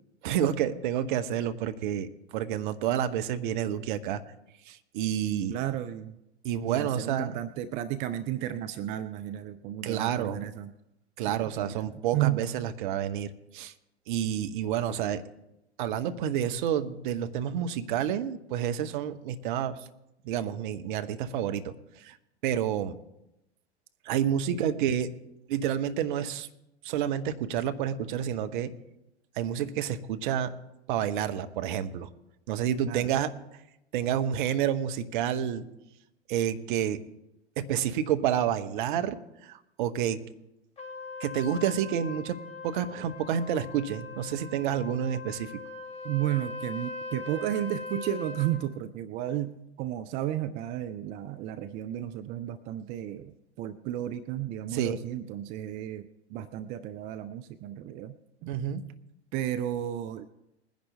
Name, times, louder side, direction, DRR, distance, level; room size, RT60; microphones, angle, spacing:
voice 1, 0.2-4.2 4.7-5.6 6.4-7.4 9.8-10.4 11.2-13.7 14.1-15.2 15.8-19.8 20.2-22.2 22.4-23.0 24.0-25.1 25.5-26.5 26.8-28.7 29.4-30.5 30.9-32.1 32.5-33.3 33.9-35.7 36.3-37.0 37.6-40.2 41.2-42.4 42.6-45.6 54.7-55.0 58.5-58.8, right 9 dB, 45° right, 9 dB, 1.0 m, -29 dB
voice 2, 5.5-6.2 6.6-10.7 11.3-11.9 12.1-12.4 32.8-33.1 46.0-58.5 59.3-60.3, right 12 dB, 20° right, 12 dB, 0.4 m, -33 dB
Trumpet, 40.8-48.6, left 3 dB, 20° left, 2.5 m, -41 dB
20.5 x 10.5 x 3.3 m, 0.87 s
figure-of-eight pair, 95°, 34 cm